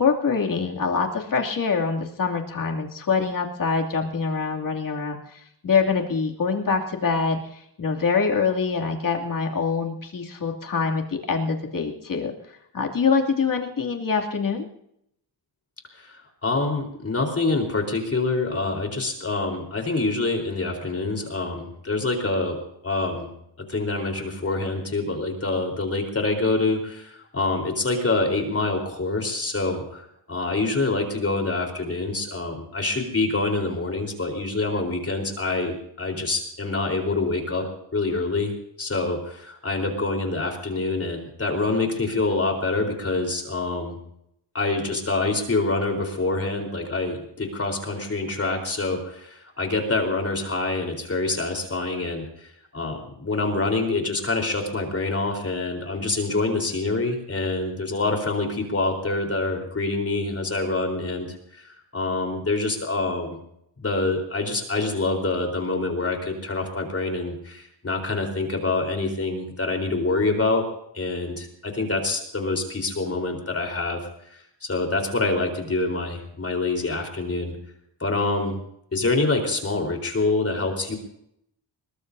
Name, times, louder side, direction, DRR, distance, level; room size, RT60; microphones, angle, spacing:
voice 1, 0.0-12.3 12.7-14.6, left 5 dB, 50° left, 1 dB, 2.8 m, -24 dB
voice 2, 15.9-22.6 22.8-23.3 23.7-37.6 37.9-38.5 38.8-44.0 44.5-52.2 52.7-63.4 63.8-70.7 70.9-77.5 78.0-78.6 78.9-81.0, left 3 dB, 35° left, 2 dB, 4.1 m, -26 dB
23.0 x 19.5 x 2.7 m, 0.75 s
wide cardioid pair, 110°, 43 cm